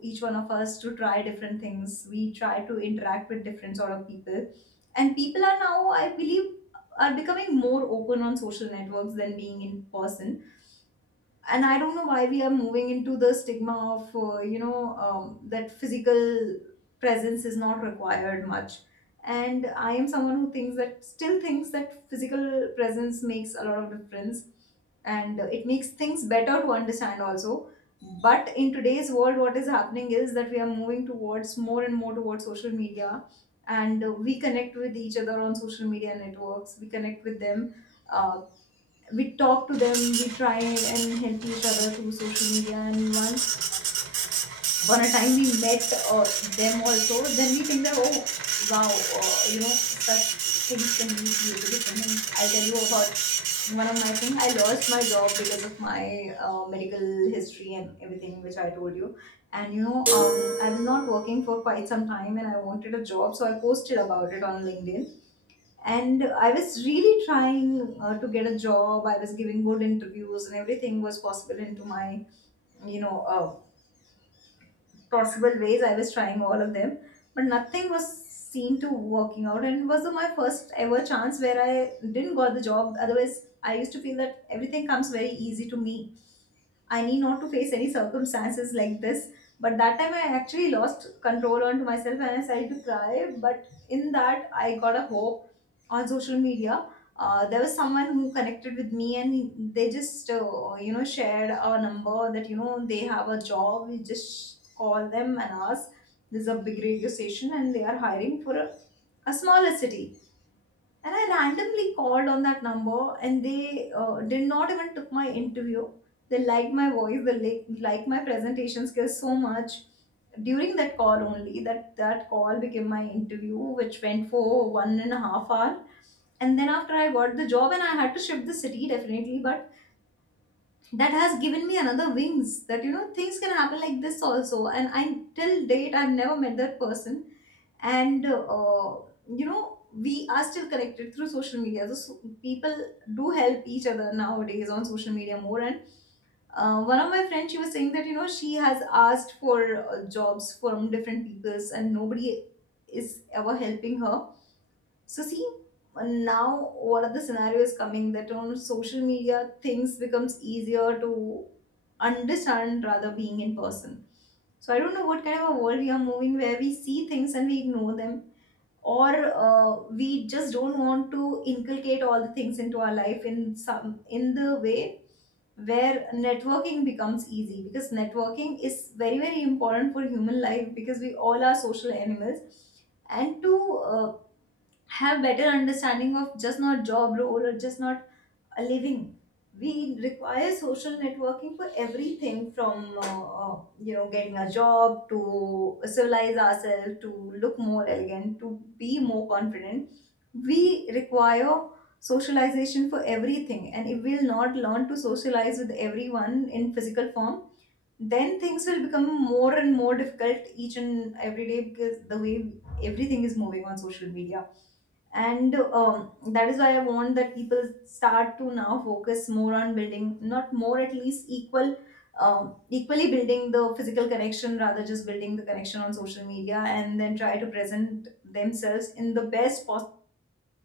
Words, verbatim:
each one of us to try different things. We try to interact with different sort of people, and people are now, I believe, are becoming more open on social networks than being in person. And I don't know why we are moving into the stigma of uh, you know um, that physical presence is not required much. And I am someone who thinks that still thinks that physical presence makes a lot of difference, and uh, it makes things better to understand also. But in today's world, what is happening is that we are moving towards more and more towards social media, and uh, we connect with each other on social media networks. We connect with them, uh, we talk to them, we try and help each other through social media. And once upon a time we met uh, them also, then we think that, oh wow, uh, you know, such things can be beautiful. And I'll tell you about one of my things. I lost my job because of my uh, medical history and everything, which I told you. And you know, um, I was not working for quite some time, and I wanted a job, so I posted about it on LinkedIn. And I was really trying uh, to get a job. I was giving good interviews, and everything was possible into my, you know, uh, possible ways. I was trying all of them, but nothing was seemed to working out. And it was my first ever chance where I didn't got the job. Otherwise, I used to feel that everything comes very easy to me. I need not to face any circumstances like this. But that time I actually lost control onto myself and I started to cry. But in that, I got a hope on social media. Uh, there was someone who connected with me, and they just uh, you know shared our number, that you know they have a job. We just call them and ask. There's a big radio station and they are hiring for a, a smaller city. And I randomly called on that number, and they uh, did not even took my interview. They liked my voice, they like, liked my presentation skills so much during that call only, that that call became my interview, which went for one and a half hour. And then after I got the job, and I had to shift the city definitely, but that has given me another wings, that you know things can happen like this also. And I till date I've never met that person. And uh, you know we are still connected through social media. So so people do help each other nowadays on social media more. And uh, one of my friends, she was saying that you know she has asked for uh, jobs from different peoples, and nobody is ever helping her. So see, now what are the scenarios coming, that on social media things becomes easier to understand rather being in person. So I don't know what kind of a world we are moving, where we see things and we ignore them, or uh, we just don't want to inculcate all the things into our life in some in the way where networking becomes easy. Because networking is very very important for human life, because we all are social animals. And to uh, have better understanding of just not job role or just not a living, we require social networking for everything, from uh, uh, you know getting a job, to civilize ourselves, to look more elegant, to be more confident. We require socialization for everything. And if we'll not learn to socialize with everyone in physical form, then things will become more and more difficult each and every day, because the way everything is moving on social media. And um, that is why I want that people start to now focus more on building, not more, at least equal, um, equally building the physical connection, rather just building the connection on social media, and then try to present themselves in the best possible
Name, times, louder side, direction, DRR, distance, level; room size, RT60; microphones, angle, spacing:
voice 1, 0.0-4.4 4.9-6.5 6.9-10.4 11.4-16.7 17.0-18.8 19.2-20.9 21.2-24.4 25.0-27.6 28.0-33.2 33.7-37.7 38.1-38.4 39.0-43.4 44.8-48.3 48.6-49.8 50.1-50.3 50.7-53.3 53.7-65.1 65.8-72.2 72.8-73.5 75.1-77.0 77.3-78.1 78.5-83.3 83.6-86.0 86.9-89.2 89.6-93.6 93.9-95.3 95.9-96.9 97.2-105.8 106.3-108.7 109.3-110.1 111.0-115.9 116.3-119.8 120.3-125.8 126.4-129.6 130.9-137.2 137.8-139.0 139.3-145.8 146.5-152.4 152.9-154.2 155.1-155.5 155.9-161.4 162.0-164.0 164.7-168.2 168.8-174.9 175.6-182.4 183.1-184.1 184.9-188.0 188.6-189.1 189.5-199.9 200.3-201.6 202.0-207.4 208.0-214.4 215.1-217.7 218.0-221.8 222.1-228.0 228.2-229.8, left 1 dB, 65° left, 1 dB, 1.1 m, -26 dB
Printer, 39.7-55.9, right 9 dB, 85° right, 0.6 m, -28 dB
sound 1, 60.1-61.4, right 3 dB, 10° right, 0.3 m, -26 dB
3.8 x 3.1 x 2.6 m, 0.42 s
head